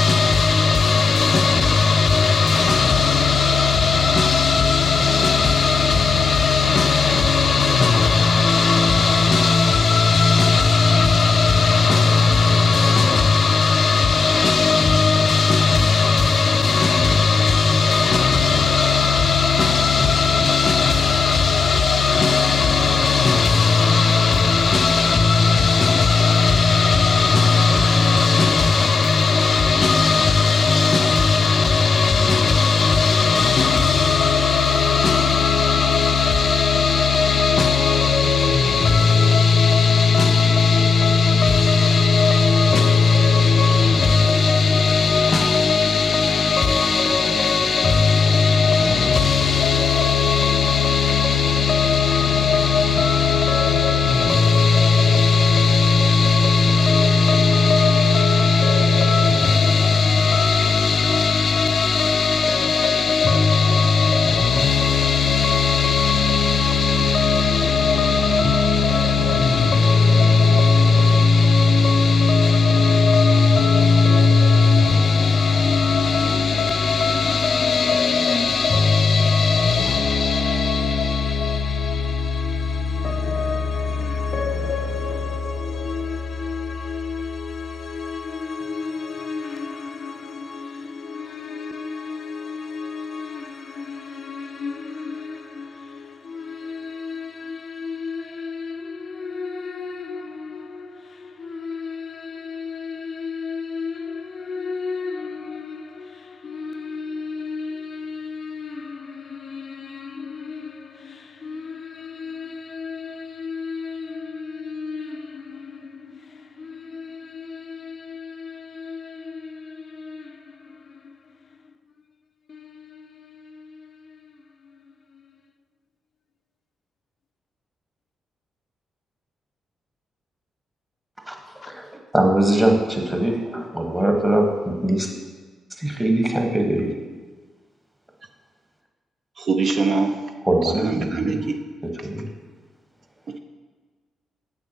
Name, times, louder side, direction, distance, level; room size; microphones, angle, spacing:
voice 1, 0.0-82.2 83.0-83.6 84.3-85.5 85.8-85.9 103.8-103.9 104.8-104.9, left 4 dB, 50° left, 0.4 m, -17 dB
voice 2, 132.1-135.1 135.8-136.9 140.5-141.3 142.0-142.3, right 1 dB, 10° right, 1.2 m, -21 dB
voice 3, 139.4-140.2 140.6-141.6, right 4 dB, 55° right, 0.5 m, -23 dB
7.9 x 6.1 x 2.9 m
hypercardioid pair, 40°, 0 cm